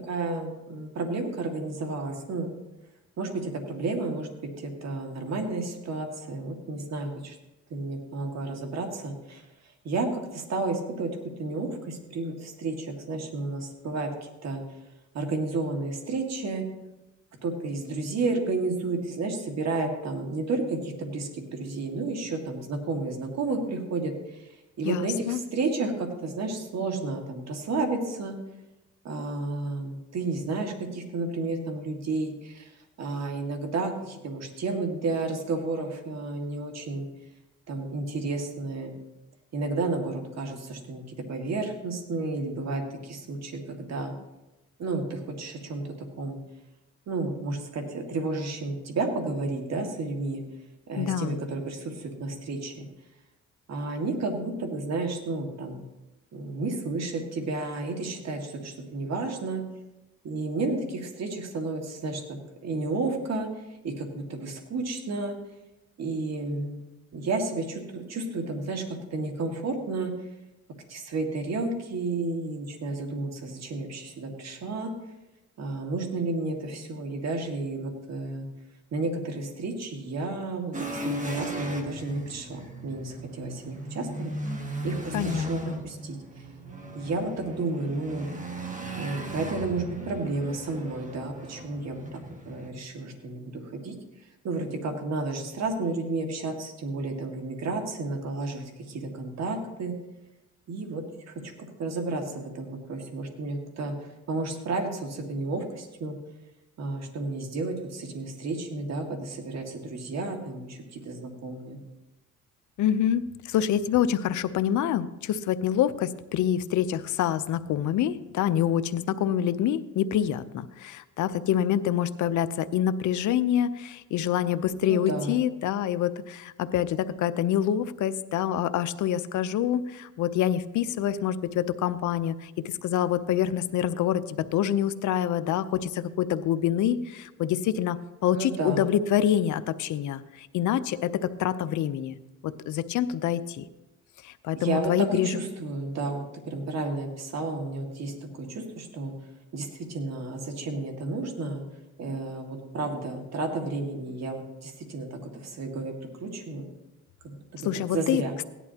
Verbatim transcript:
Такая, м, проблемка организовалась. Ну, может быть, это проблема, может быть, это нормальная ситуация. Вот не знаю, вот что ты мне помогла разобраться. Я как-то стала испытывать какую-то неловкость при вот встречах. Знаешь, у нас бывают какие-то организованные встречи, кто-то из друзей организует, и, знаешь, собирает там не только каких-то близких друзей, но еще там знакомые знакомых приходят. И вот на этих Ясно. встречах как-то, знаешь, сложно там расслабиться, а, ты не знаешь каких-то, например, там людей, а, иногда какие-то, может, темы для разговоров а, не очень там интересные. Иногда, наоборот, кажется, что они какие-то поверхностные, или бывают такие случаи, когда, ну, ты хочешь о чем-то таком, ну, можно сказать, тревожащем тебя поговорить, да, с людьми, э, с теми, Да. которые присутствуют на встрече. А они как будто бы, знаешь, ну, там, не слышат тебя или считают, что это что-то неважно. И мне на таких встречах становится, знаешь, так и неловко, и как будто бы скучно. И я себя чувствую, чувствую там, знаешь, как-то некомфортно, как в своей тарелке, и начинаю задумываться, зачем я вообще сюда пришла, а, нужно ли мне это все. И даже и вот э, на некоторые встречи я вот в последний раз на нее даже не пришла. Мне не захотелось в них участвовать, их просто решила Понятно. пропустить. Я вот так думаю, ну, э, какая-то, может быть, проблема со мной, да, почему я вот так вот э, решила, что не буду ходить. Ну, вроде как, надо же с разными людьми общаться, тем более там в эмиграции, налаживать какие-то контакты. И вот хочу как-то разобраться в этом вопросе. Может, ты мне как-то поможешь справиться вот с этой неловкостью, а, что мне сделать вот с этими встречами, да, когда собираются друзья, там еще какие-то знакомые. Мгм. Слушай, я тебя очень хорошо понимаю. Чувствовать неловкость при встречах со знакомыми, да, не очень знакомыми людьми, неприятно. Да, в такие моменты может появляться и напряжение, и желание Ну быстрее да, уйти, да, и вот опять же, да, какая-то неловкость, да, а, а что я скажу, вот я не вписываюсь, может быть, в эту компанию, и ты сказала, вот поверхностные разговоры тебя тоже не устраивают, да, хочется какой-то глубины, вот действительно ну получить да, удовлетворение от общения, иначе это как трата времени, вот зачем туда идти? Поэтому я вот твои так и переживания. чувствую, да, вот ты прям правильно описала, у меня вот есть такое чувство, что действительно, а зачем мне это нужно, Э, вот правда, трата времени, я вот действительно так вот в своей голове прокручиваю, как будто бы Слушай, а вот ты, зазря.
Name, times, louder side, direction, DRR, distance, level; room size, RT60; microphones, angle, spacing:
voice 1, 0.1-2.5 3.2-4.3 4.6-7.4 7.7-9.4 9.8-11.1 11.4-14.1 14.4-14.6 15.1-16.7 17.4-28.4 29.0-32.7 33.0-37.1 37.7-38.9 39.5-44.1 44.8-46.4 47.1-50.4 50.9-52.9 53.7-55.8 56.3-59.6 60.2-62.2 62.6-63.5 63.8-65.4 66.0-66.8 67.1-68.8 69.1-70.1 70.9-74.9 75.6-78.5 78.9-84.3 84.8-86.2 86.9-88.3 89.0-93.9 94.4-99.9 100.7-103.9 104.3-106.2 106.8-111.8 124.8-125.3 138.3-138.8 144.6-149.1 149.5-151.6 152.0-155.9 156.2-156.7 157.2-157.6 157.9-158.4, right 3 dB, 60° right, 3 dB, 2.0 m, -32 dB
voice 2, 24.8-25.4 51.0-51.4 85.1-85.8 112.8-141.1 141.4-142.2 142.4-143.6 144.2-145.4 157.6-158.2, left 10 dB, 75° left, 13 dB, 0.7 m, -26 dB
sound 1, 80.7-92.7, right 1 dB, 25° right, 1.7 m, -37 dB
17.0 x 11.0 x 2.9 m, 1.0 s
cardioid pair, 90°, 30 cm